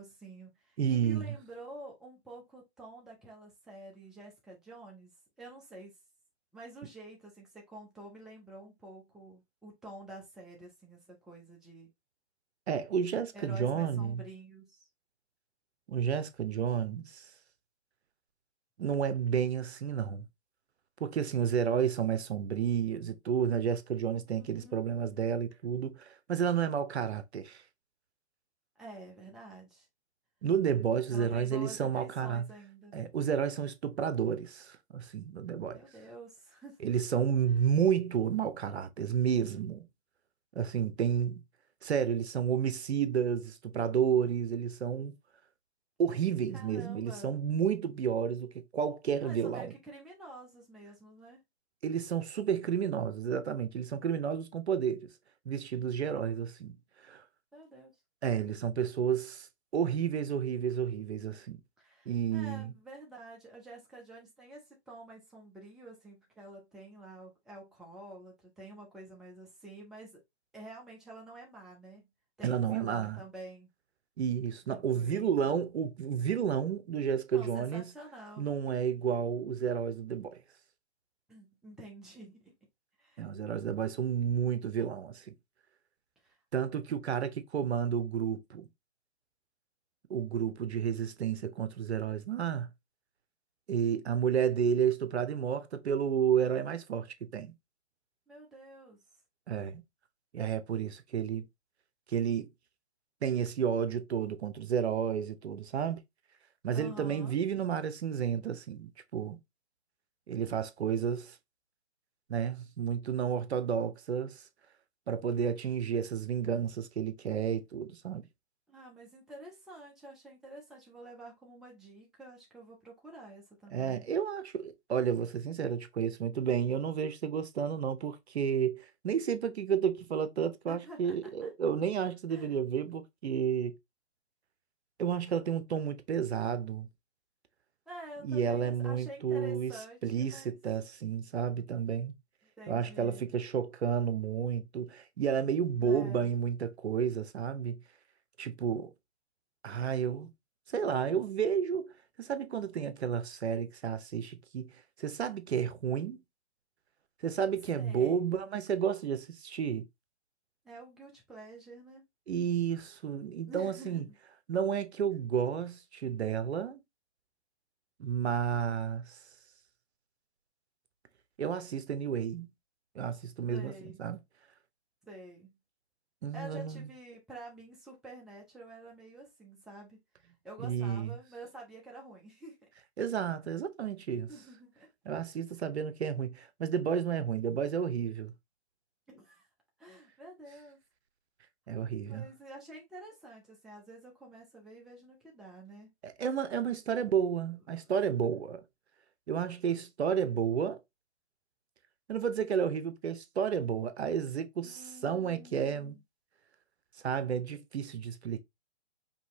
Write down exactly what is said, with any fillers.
Docinho. E me E lembrou um pouco o tom daquela série Jessica Jones. Eu não sei, s- mas o jeito assim que você contou me lembrou um pouco o tom da série, assim, essa coisa de é, o Jessica heróis mais Jones, sombrios. o Jessica Jones não é bem assim, não. Porque assim, os heróis são mais sombrios e tudo, né? A Jessica Jones tem aqueles Uhum. problemas dela e tudo, mas ela não é mau caráter. É, verdade. No The Boys, os Ela tem heróis, eles boas são mau intenções caráter. ainda. É, os heróis são estupradores, assim, no The Meu Boys. Deus. Eles são muito mau caráteres mesmo. Assim, tem. Sério, eles são homicidas, estupradores, eles são horríveis mesmo. Eles são Caramba. muito piores do que qualquer Não, eles são meio que vilão. criminosos mesmo, né? Eles são super criminosos, exatamente. Eles são criminosos com poderes, vestidos de heróis, assim. Meu Deus. É, eles são pessoas horríveis, horríveis, horríveis, assim. É E verdade. A Jessica Jones tem esse tom mais sombrio, assim, porque ela tem lá, o- é alcoólatra, tem uma coisa mais assim, mas é, realmente ela não é má, né? Tem ela um não é vilão má. também E isso, não, o por ali. vilão, o vilão do Jessica Não, Jones sensacional. não é igual os heróis do The Boys. Entendi. É, os heróis do The Boys são muito vilão, assim. Tanto que o cara que comanda o grupo, o grupo de resistência contra os heróis lá, e a mulher dele é estuprada e morta pelo herói mais forte que tem. Meu Deus. É, e aí é por isso que ele, que ele tem esse ódio todo contra os heróis e tudo, sabe? Mas ele também Aham. vive numa área cinzenta, assim, tipo, ele faz coisas, né, muito não ortodoxas para poder atingir essas vinganças que ele quer e tudo, sabe? Ah, mas interessante, eu achei interessante. Vou levar como uma dica, acho que eu vou procurar essa É, também. eu acho, olha, vou ser sincero, eu te conheço muito bem, e eu não vejo você gostando, não, porque nem sei por que que eu tô aqui falando tanto, que eu acho que eu nem acho que você deveria ver, porque eu acho que ela tem um tom muito pesado É, eu e ela é também achei muito interessante, explícita, mas assim, sabe, também. Eu acho que ela entendi. fica chocando muito, e ela é meio boba É, em muita coisa, sabe? Tipo, ah, eu, sei lá, eu vejo. Você sabe quando tem aquela série que você assiste que você sabe que é ruim, você sabe que é sei. boba, mas você gosta de assistir? É o guilty pleasure, né? Isso. Então, assim, não é que eu goste dela, mas eu assisto anyway. Eu assisto mesmo assim, Sei, sabe? sei. É, Eu Eu já não- tive, pra mim, Supernatural era meio assim, sabe? Eu gostava, mas eu Isso. sabia que era ruim. Exato, é exatamente isso. Eu assisto sabendo que é ruim. Mas The Boys não é ruim, The Boys é horrível. Meu Deus. É horrível. Mas eu achei interessante, assim, às vezes eu começo a ver e vejo no que dá, né? É uma, é uma história boa. A história é boa. Eu acho que a história é boa. Eu não vou dizer que ela é horrível, porque a história é boa. A execução é que é, Hum, sabe, é difícil de explicar.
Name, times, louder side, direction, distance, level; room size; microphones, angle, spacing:
voice 1, 0.0-5.1 5.4-5.9 6.5-11.9 13.3-14.9 24.3-24.9 28.8-29.9 31.1-33.1 35.7-36.8 46.5-47.4 49.2-51.4 57.5-58.0 61.8-70.1 70.5-72.1 72.4-73.7 74.6-75.7 77.3-78.5 81.3-82.5 83.0-83.3 86.2-86.4 98.3-99.0 106.7-107.4 118.7-124.0 130.7-131.2 131.4-131.5 132.3-132.5 137.9-140.6 142.6-143.2 145.8-146.3 157.6-158.2 160.6-162.0 163.5-164.1 173.4-174.0 175.1-175.6 176.3-180.0 180.4-182.6 184.3-184.9 189.1-189.5 189.8-190.8 192.0-195.9 204.6-206.0, right 2 dB, ahead, 0.5 m, -49 dB
voice 2, 0.8-1.4 12.7-14.2 15.9-17.3 18.8-20.3 21.0-27.6 30.4-32.4 32.9-35.8 36.8-39.9 40.6-41.4 41.8-45.1 46.0-49.7 51.8-55.1 55.5-56.7 57.0-57.2 58.2-59.5 59.7-61.6 62.1-62.7 72.4-73.2 74.2-77.8 78.4-80.4 83.2-85.3 86.5-88.7 90.1-92.7 93.7-97.5 99.5-99.8 100.3-101.5 102.1-102.5 103.2-106.0 106.6-109.4 110.3-111.3 112.3-114.4 115.1-118.3 123.7-133.7 135.0-136.9 138.2-139.7 140.0-142.1 142.7-147.8 148.4-148.9 149.6-150.3 150.7-151.9 152.2-154.7 155.0-156.2 157.2-159.9 162.3-164.1 164.5-166.8 168.0-169.2 171.4-172.5 172.9-174.2 176.2-176.9 180.6-181.1 183.0-184.3 185.1-188.3 191.7-192.3 196.0-198.6 199.3-200.8 202.1-206.0 207.0-208.4, right 8 dB, 70° right, 0.8 m, -31 dB
5.2 x 2.8 x 2.9 m
hypercardioid pair, 140°, 35 cm